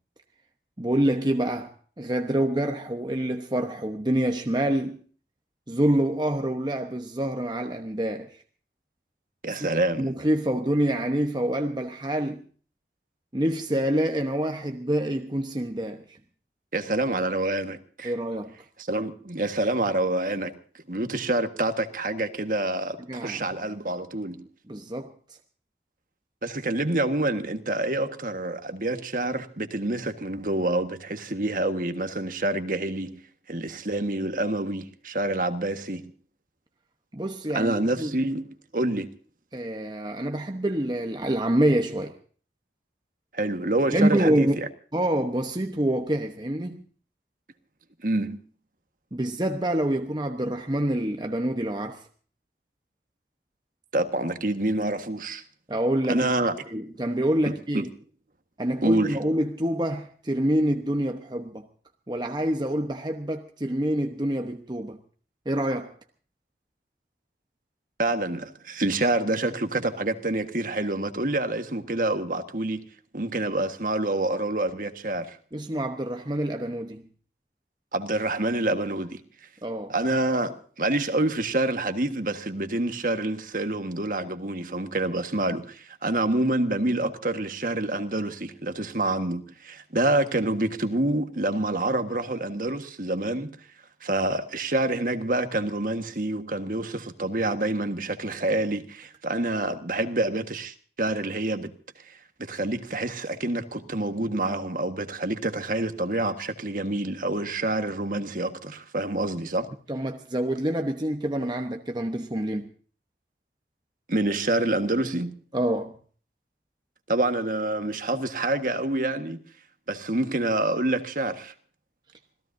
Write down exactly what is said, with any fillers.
بقول لك ايه بقى، غدر وجرح وقلة فرح والدنيا شمال، ذل وقهر ولعب الزهر مع الأندال. يا سكة سلام. مخيفة ودنيا عنيفة وقلب الحال، نفسي ألاقي أنا واحد باقي يكون سندال. يا سلام على روقانك. إيه رأيك؟ يا سلام يا سلام على روقانك، بيوت الشعر بتاعتك حاجة كده بتخش حاجة على القلب على طول. بالظبط. بس كلمني عموما، انت ايه اكتر ابيات شعر بتلمسك من جوه او بتحس بيها قوي؟ مثلا الشعر الجاهلي، الاسلامي والاموي، الشعر العباسي. بص انا يعني عن نفسي قول لي. آه أنا بحب ال- العامية شوية. حلو، اللي هو الشعر الحديث لأنه يعني. آه بسيط وواقعي، فاهمني؟ امم بالذات بقى لو يكون عبد الرحمن الأبنودي، لو عارفه. طبعا اكيد، مين ما يعرفوش. أقول لك كان انا بيقول كان بيقول لك إيه. انا كل ما قول. اقول التوبة ترميني الدنيا بحبك، ولا عايز اقول بحبك ترميني الدنيا بالتوبة. ايه رأيك؟ فعلا الشاعر ده شكله كتب حاجات تانية كتير حلوة، ما تقولي على اسمه كده او ابعتهولي، ممكن ابقى اسمع له او اقرا له ابيات شعر. اسمه عبد الرحمن الأبنودي. عبد الرحمن الابنودي. اه. انا ماليش قوي في الشعر الحديث، بس البيتين الشعر اللي انت سائلهم دول عجبوني، فممكن ابقى اسمع له. انا عموما بميل اكتر للشعر الاندلسي، لو تسمع عنه. ده كانوا بيكتبوه لما العرب راحوا الاندلس زمان. فالشعر هناك بقى كان رومانسي، وكان بيوصف الطبيعة دايما بشكل خيالي. فانا بحب ابيات الشعر اللي هي بت بتخليك تحس اكنك كنت موجود معاهم، او بتخليك تتخيل الطبيعة بشكل جميل، او الشعر الرومانسي اكتر. فاهم قصدي صح؟ طب ما تزود لنا بيتين كده من عندك كده نضيفهم لنا. من الشعر الأندلسي. اه. طبعا أنا مش حافظ حاجة أوي يعني، بس ممكن أقول لك شعر.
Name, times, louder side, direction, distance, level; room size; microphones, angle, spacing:
voice 1, 0.8-5.0 5.7-8.4 9.5-9.7 10.0-12.4 13.3-16.2 18.0-18.5 23.1-23.4 24.7-25.1 37.1-38.1 39.5-42.1 43.9-44.6 44.9-46.8 49.1-52.0 55.7-56.3 56.7-57.9 58.6-61.7 62.1-65.0 65.4-65.9 75.5-77.0 79.6-79.9 109.9-112.7 115.5-116.0, right 1 dB, 25° right, 1.0 m, -26 dB
voice 2, 9.4-10.1 16.7-18.1 18.9-20.5 20.9-24.4 26.4-33.2 33.5-36.1 37.5-38.5 38.7-39.1 43.3-44.7 48.0-48.4 53.9-55.4 56.1-56.6 57.4-57.9 58.8-59.2 68.0-72.8 73.1-75.4 77.9-79.2 79.9-93.5 94.0-101.7 102.1-109.7 114.1-115.3 117.1-119.4 119.9-121.5, right 2 dB, 50° right, 1.6 m, -27 dB
26.5 x 17.5 x 2.7 m
head